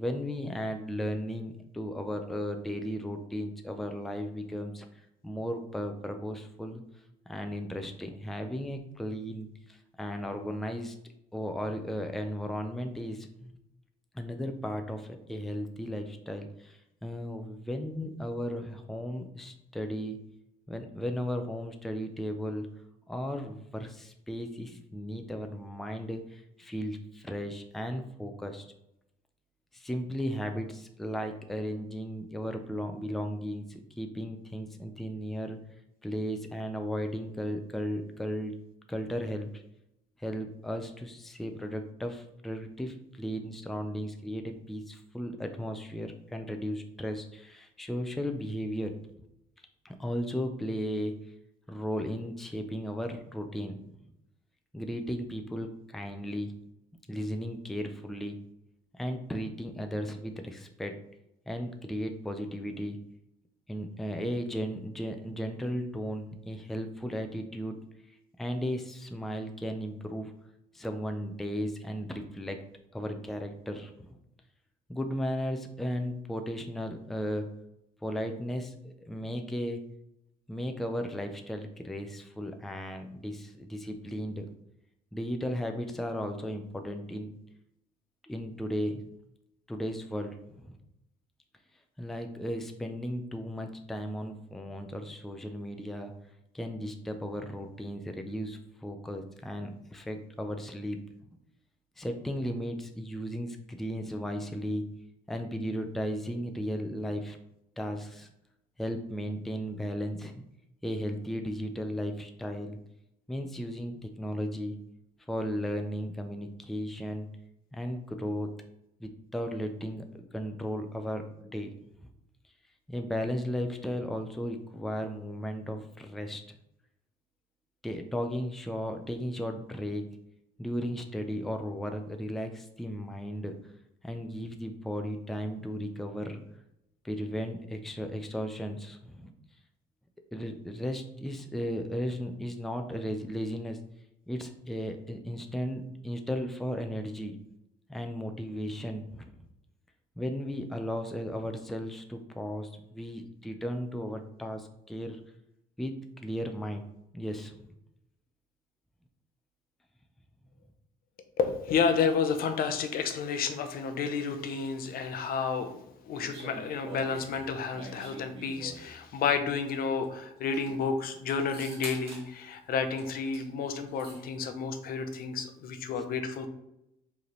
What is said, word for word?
When we add learning to our uh, daily routines, our life becomes more pur- purposeful and interesting. Having a clean and organized or, or, uh, environment is another part of a healthy lifestyle. Uh, when our home study when when our home study table or workspace is neat, our mind feels fresh and focused. Simply habits like arranging your belo- belongings, keeping things in the near place, and avoiding cul- cul- cul- culture help help us to say productive, productive, clean surroundings, create a peaceful atmosphere, and reduce stress. Social behavior also play a role in shaping our routine. Greeting people kindly, listening carefully, and treating others with respect and create positivity. In uh, a gen- gen- gentle tone, a helpful attitude, and a smile can improve someone's days and reflect our character. Good manners and potential uh, politeness make a make our lifestyle graceful and dis- disciplined. Digital habits are also important in in today today's world, like uh, spending too much time on phones or social media can disturb our routines, reduce focus, and affect our sleep. Setting limits, using screens wisely, and prioritizing real life tasks help maintain balance. A healthy digital lifestyle means using technology for learning, communication, and growth without letting control our day. A balanced lifestyle also require moment of rest. Ta- talking short, taking short break during study or work relax the mind and give the body time to recover, prevent extra exhaustions. Re- Rest is uh, rest is not raz- laziness; it's a instant instant for energy and motivation. When we allow ourselves to pause, we return to our task care with clear mind. Yes. Yeah, that was a fantastic explanation of you know daily routines and how we should ma- you know balance mental health, health and peace by doing you know reading books, journaling daily, writing three most important things or most favorite things which you are grateful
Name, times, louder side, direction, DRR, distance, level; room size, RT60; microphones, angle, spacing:
voice 1, 0.0-4.9 5.2-6.8 7.3-10.9 11.3-13.5 14.1-20.2 20.7-22.7 23.1-28.7 29.7-35.6 36.0-38.6 38.9-39.5 40.2-49.2 49.8-51.2 51.7-53.8 54.7-56.5 57.1-58.4 58.9-61.0 61.5-63.0 63.7-67.8 68.1-70.3 70.7-72.6 72.9-74.2 74.9-77.5 78.0-79.8 80.5-84.5 85.1-87.4 88.2-89.0 89.7-90.8 92.0-96.1 96.5-101.0 102.0-104.9 105.3-107.4 107.8-108.3 108.8-110.3 110.8-112.8 113.3-114.8 115.3-117.3 117.7-118.5 119.0-121.7 122.9-126.6 127.8-130.1 130.6-133.6 134.0-136.4 137.0-139.3 140.3-143.8 144.3-147.4 147.9-149.3 150.2-155.2 155.8-156.9 157.1-157.6, equal, ahead, 5 dB, 0.4 m, -35 dB
voice 2, 161.4-176.5, left 5 dB, 60° left, 8 dB, 0.7 m, -31 dB
sound 1, 166.2-169.0 170.0-170.1 170.4-170.7 171.3-172.3 173.0-173.5 173.7-174.2, right 2 dB, 30° right, 1.7 m, -45 dB
4.7 x 3.3 x 3.1 m, 0.80 s
cardioid pair, 110°, 17 cm